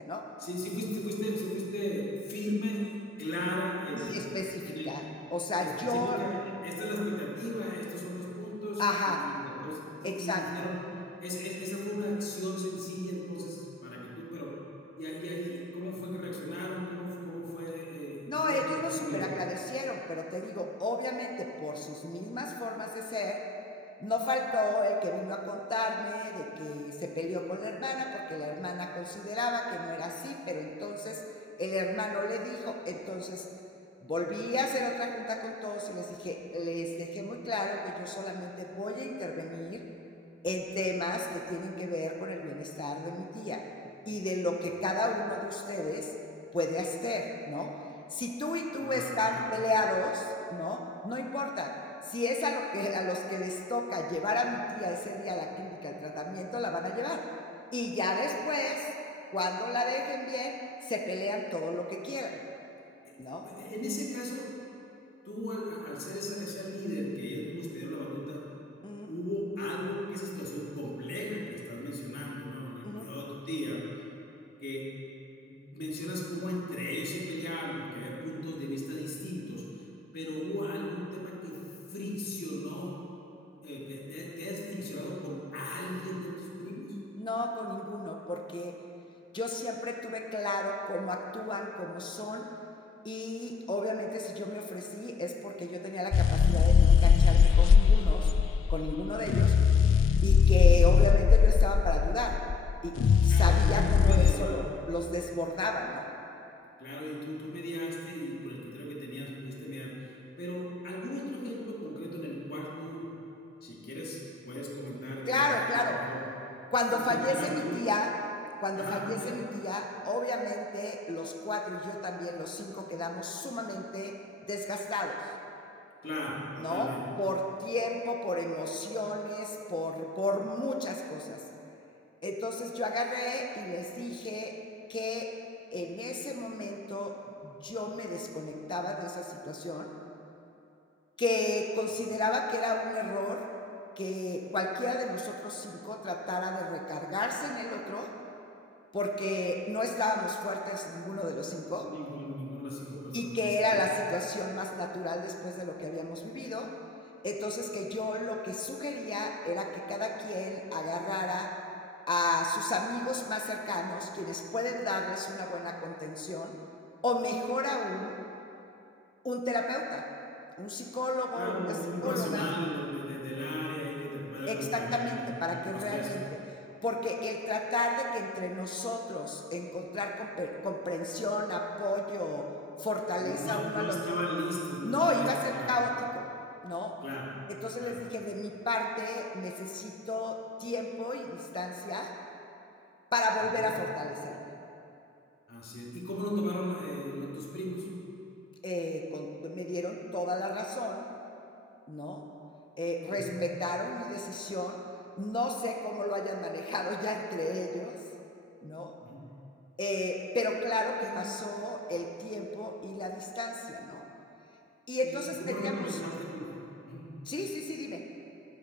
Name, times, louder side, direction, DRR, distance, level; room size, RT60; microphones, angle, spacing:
voice 1, 0.4-2.8 3.2-4.4 4.6-4.9 5.6-10.8 11.2-14.5 15.0-19.3 44.7-44.8 48.8-49.5 63.4-64.5 65.3-68.4 69.1-73.8 74.6-74.9 75.4-79.6 80.1-81.6 81.9-82.9 83.6-86.9 103.3-104.6 106.8-110.1 110.4-113.0 113.6-114.2 114.4-116.2 116.9-117.8 118.7-119.3 126.0-127.0 151.8-153.8 171.3-176.1 183.2-185.7 187.0-187.3 187.8-188.0 193.6-193.7 195.5-197.8 203.1-203.4 209.0-209.2 211.0-211.1 215.0-216.5 216.8-217.1, left 1 dB, 55° left, -4 dB, 2.6 m, -37 dB
voice 2, 3.9-5.0 5.3-6.2 8.8-9.3 10.0-10.7 18.3-23.4 24.0-31.2 31.6-33.4 34.0-39.8 40.4-43.6 44.1-46.1 46.5-47.7 48.1-51.7 52.1-57.2 57.7-58.9 59.3-62.4 63.2-63.5 68.8-69.1 72.8-73.1 87.2-88.7 89.3-92.5 93.0-98.3 98.7-99.5 100.2-102.4 102.8-106.1 115.3-116.0 116.7-118.1 118.6-124.1 124.5-125.3 126.5-131.4 132.2-134.5 134.9-135.3 135.7-137.2 137.4-139.9 141.2-143.5 144.0-148.1 148.9-151.9 153.1-156.7 157.2-161.5 162.1-166.5 167.0-168.1 169.2-170.1 170.6-172.5 174.5-176.2 176.8-182.5 182.8-184.2 184.8-186.3 186.6-186.9 187.5-192.1 193.1-194.4 198.6-201.0 201.9-202.2 202.8-204.8 205.2-208.0 208.6-208.9 209.8-214.0 214.9-216.0 217.3-218.0, left 2 dB, 25° left, 3 dB, 0.8 m, -33 dB
sound 1, 96.1-104.3, left 6 dB, 85° left, 0.3 m, -21 dB
12.5 x 9.9 x 5.3 m, 2.8 s
head